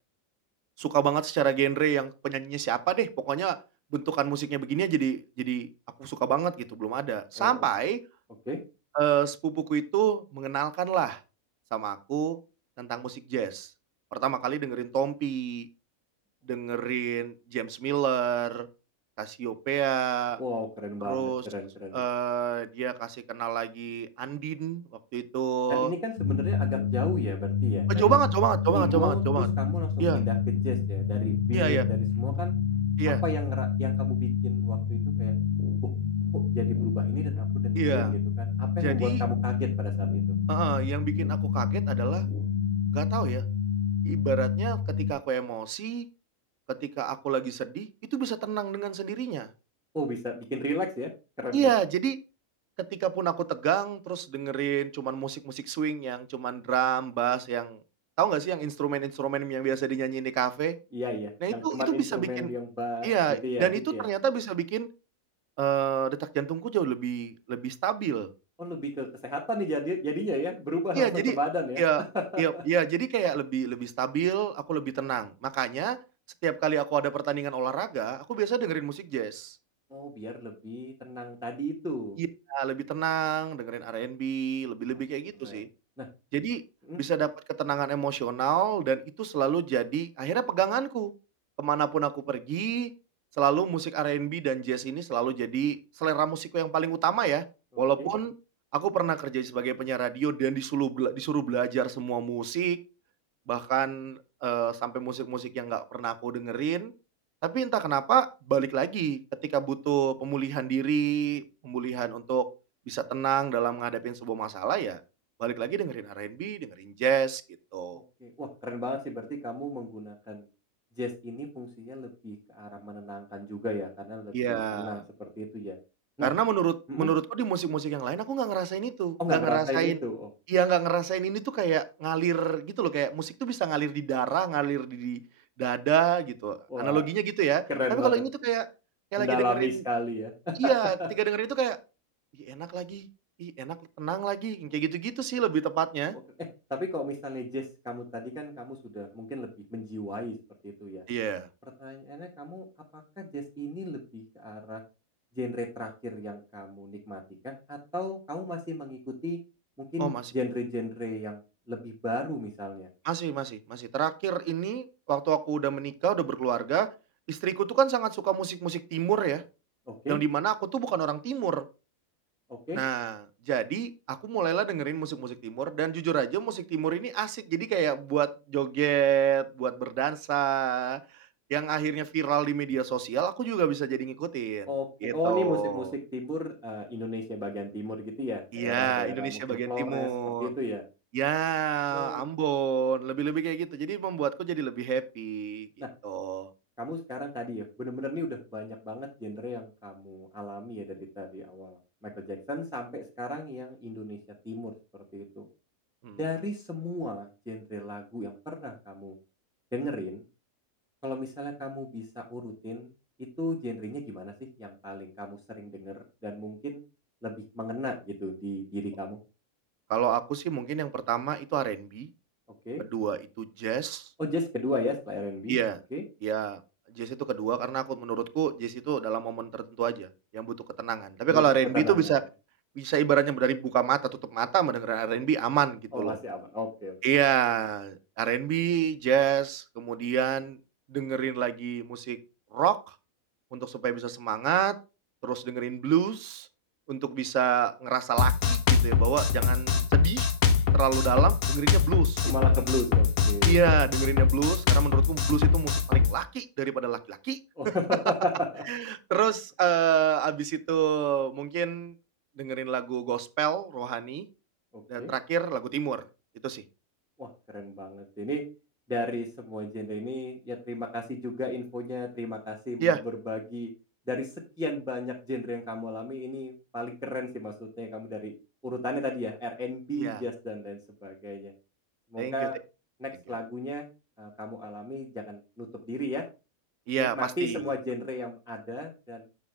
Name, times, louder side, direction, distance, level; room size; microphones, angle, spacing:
voice 1, 0.8-3.6 3.9-5.7 6.0-8.0 8.9-11.2 11.7-12.4 12.8-13.7 14.1-15.7 16.5-18.7 19.2-20.4 21.0-21.4 21.9-24.9 25.1-25.9 27.9-29.5 30.0-30.2 31.5-31.8 33.0-33.2 37.7-38.1 38.8-39.2 40.5-42.3 42.9-43.4 44.0-46.1 46.7-49.5 51.5-52.2 52.8-57.8 58.2-60.8 61.4-62.5 63.0-64.9 65.6-68.3 70.9-71.4 71.8-72.0 72.4-76.0 76.4-79.6 82.2-85.7 86.3-86.6 87.0-87.3 87.6-91.1 91.6-92.9 93.4-97.4 97.8-98.3 98.7-102.8 103.5-106.9 107.4-112.5 112.9-115.0 115.4-117.4 117.7-118.0 124.3-125.0 126.2-130.0 130.5-135.2 135.6-137.6 137.9-138.7 139.1-139.8 140.6-141.8 142.4-143.1 143.4-146.2 151.1-151.5 160.0-160.2 163.1-166.9 167.3-169.4 170.1-171.7 172.7-181.0 181.5-184.7 185.0-185.9 188.5-190.5 191.1-195.7 196.0-196.5 206.0-206.2 219.9-222.1 222.8-224.1 225.5-225.8 226.2-226.6 226.9-232.2 232.8-236.2 237.0-240.6 240.9-242.2 242.5-242.8 243.5-244.8 245.2-246.5 246.9-250.3 250.7-252.5 253.4-257.4 257.6-257.7 258.7-261.9 262.4-264.3 264.9-266.0 266.4-266.6 272.8-273.0 280.0-280.2 282.2-282.5 286.9-287.7, right 9 dB, 65° right, 0.9 m, -28 dB
voice 2, 20.4-22.0 25.7-28.1 28.7-32.5 33.2-35.3 36.3-40.2 49.9-51.1 51.4-51.7 60.9-63.1 63.4-64.1 68.6-71.8 72.1-72.6 79.9-82.2 85.4-85.6 86.0-86.1 86.9-87.0 98.0-98.1 117.9-120.5 121.0-125.8 126.2-126.3 126.9-127.1 129.2-130.3 136.7-137.1 137.7-138.2 139.2-140.7 141.0-141.1 146.7-150.4 150.6-151.0 151.8-152.6 152.9-154.8 155.3-159.4 159.8-161.4 161.7-162.9 169.9-170.2 172.5-172.8 184.7-190.8 191.9-192.2 195.8-195.9 196.8-204.2 204.4-205.4 206.2-209.1 209.7-210.2 211.0-212.9 213.4-214.3 214.6-215.9 216.2-216.8 217.2-219.2 222.6-222.8 224.2-225.6 225.9-226.0 231.3-231.4 231.7-232.2 235.9-237.0 252.2-253.6 257.6-258.6 264.7-265.1 267.2-268.4 268.9-273.0 273.2-273.7 274.1-278.3 278.6-281.5 282.1-282.6 283.0-283.9 284.2-286.2 286.9-289.3, left 1 dB, 5° right, 1.1 m, -34 dB
Sci-fi noise, 26.2-45.1, left 8 dB, 50° left, 1.0 m, -27 dB
Drum kit, 248.2-256.1, left 6 dB, 80° left, 1.4 m, -22 dB
7.2 x 6.2 x 3.4 m
omnidirectional pair, 1.5 m